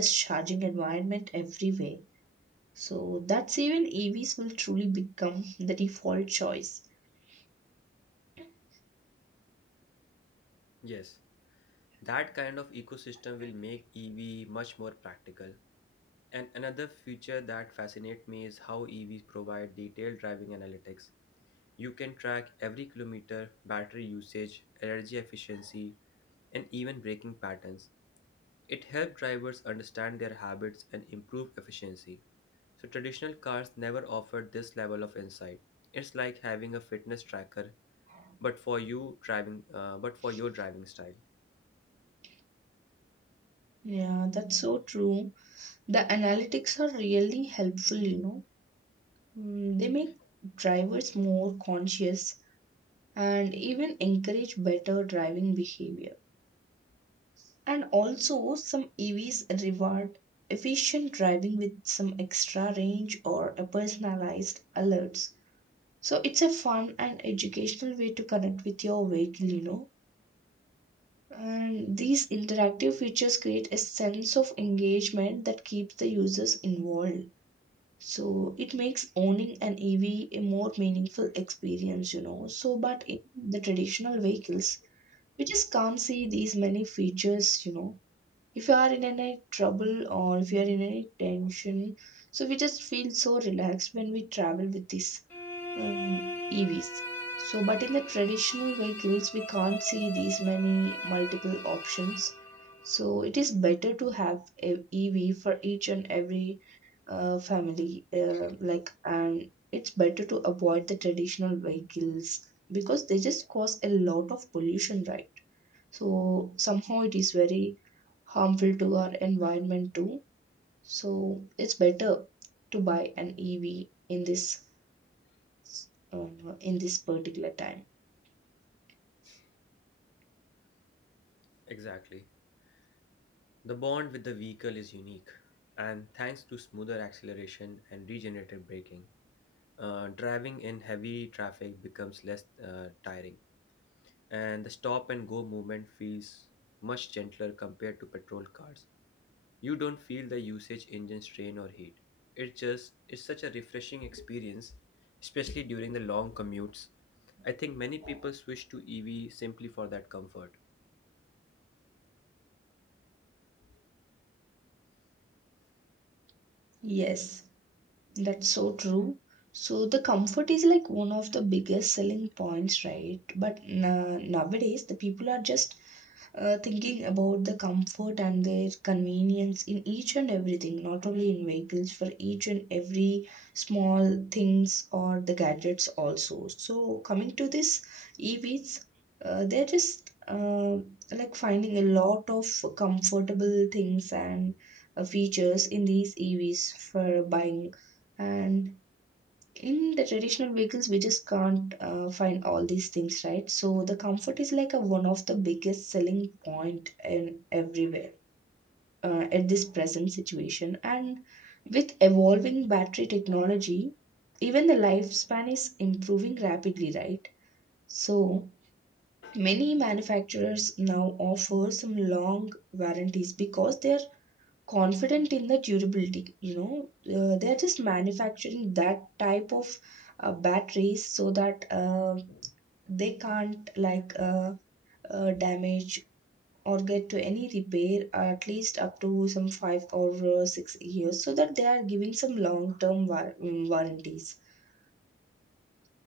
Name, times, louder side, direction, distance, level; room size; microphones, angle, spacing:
voice 1, 0.0-2.0 2.8-6.8 8.4-8.5 38.1-38.2 43.8-48.4 49.4-50.1 50.4-52.3 53.2-56.1 57.7-60.1 60.5-65.3 66.0-69.8 71.3-77.3 78.0-84.8 85.4-88.0 88.6-95.2 95.8-96.9 97.4-102.3 102.8-106.8 107.1-112.4 112.7-115.2 115.9-117.7 118.3-120.2 120.8-122.3 122.7-124.6 125.7-125.8 126.1-127.8 166.8-167.4 168.2-169.2 169.5-188.8 189.2-190.0 190.3-197.8 198.2-198.8 199.6-208.1 209.0-213.9 214.4-217.2 217.9-218.5 219.3-224.1 224.7-232.3 232.9-234.6 235.1-236.0 236.7-244.3, right 3 dB, 45° right, 0.5 m, -29 dB
voice 2, 10.8-11.2 12.0-15.6 16.3-21.1 21.8-25.9 26.5-27.9 28.7-32.2 32.8-35.6 35.9-37.7 38.4-41.2 129.3-129.4 131.7-132.2 133.6-135.4 135.8-139.1 139.8-143.4 144.3-146.4 146.8-148.8 149.6-151.9 152.4-154.7 155.2-156.9 157.4-160.5 219.2-219.4 232.3-232.4, left 5 dB, 70° left, 0.4 m, -38 dB
sound 1, 95.3-103.0, left 1 dB, 10° left, 0.6 m, -38 dB
2.9 x 2.7 x 2.5 m
head